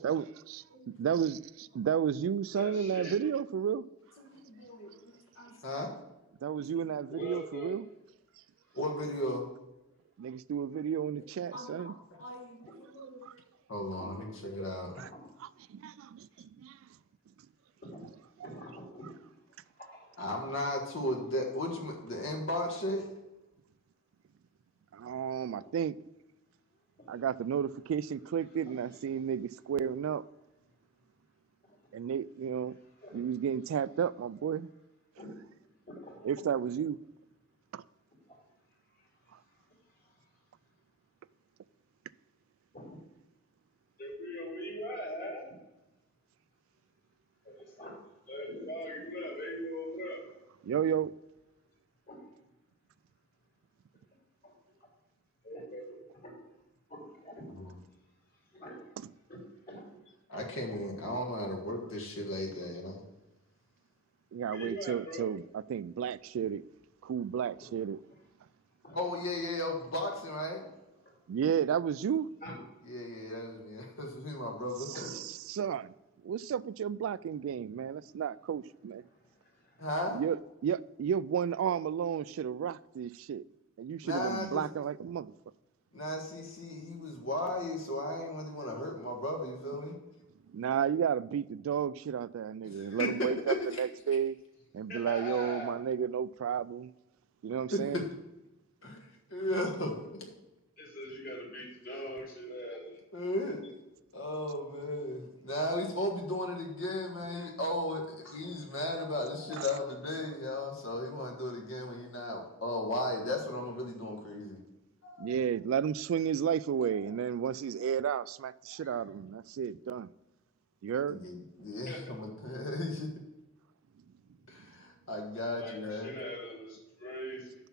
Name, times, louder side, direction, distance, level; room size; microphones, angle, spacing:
voice 1, 0.0-3.9 6.4-7.9 10.2-12.0 13.0-13.3 15.0-15.1 15.4-16.8 24.9-26.0 27.1-30.2 31.9-32.8 33.1-34.7 36.2-37.0 37.7-37.8 50.6-51.1 64.3-66.7 67.0-68.0 71.3-72.3 74.9-75.9 76.2-79.0 80.1-80.4 80.6-83.4 83.8-85.3 90.5-94.4 94.7-96.9 97.4-98.0 109.6-109.7 115.2-120.1 120.8-121.2, right 8 dB, 85° right, 0.3 m, -32 dB
voice 2, 2.5-3.2 7.1-7.7 14.0-14.1 15.1-15.2 17.8-18.0 18.4-19.2 19.8-20.3 25.5-25.7 27.0-27.2 33.0-33.2 35.2-35.3 35.9-36.3 38.3-38.4 42.7-42.9 44.0-45.6 47.4-48.0 48.3-50.2 54.4-54.5 55.5-56.0 56.2-56.3 56.9-57.4 58.5-58.9 59.3-59.8 64.5-65.3 68.8-69.0 72.4-72.5 74.9-75.1 94.9-95.7 100.8-103.0 121.8-122.0 125.6-127.6, equal, 45° left, 3.0 m, -42 dB
voice 3, 4.2-4.9 5.4-5.9 8.7-9.5 11.5-13.2 13.7-14.9 20.2-23.1 57.5-57.7 60.3-63.0 68.9-70.6 72.8-75.1 79.8-80.2 84.0-84.7 85.9-90.0 92.7-93.1 93.5-93.6 97.7-98.0 98.8-99.0 99.3-100.3 103.1-103.6 104.1-114.6 115.0-115.4 116.8-116.9 121.1-123.1 124.5-126.1, left 1 dB, 75° left, 1.6 m, -36 dB
7.1 x 5.8 x 5.8 m
head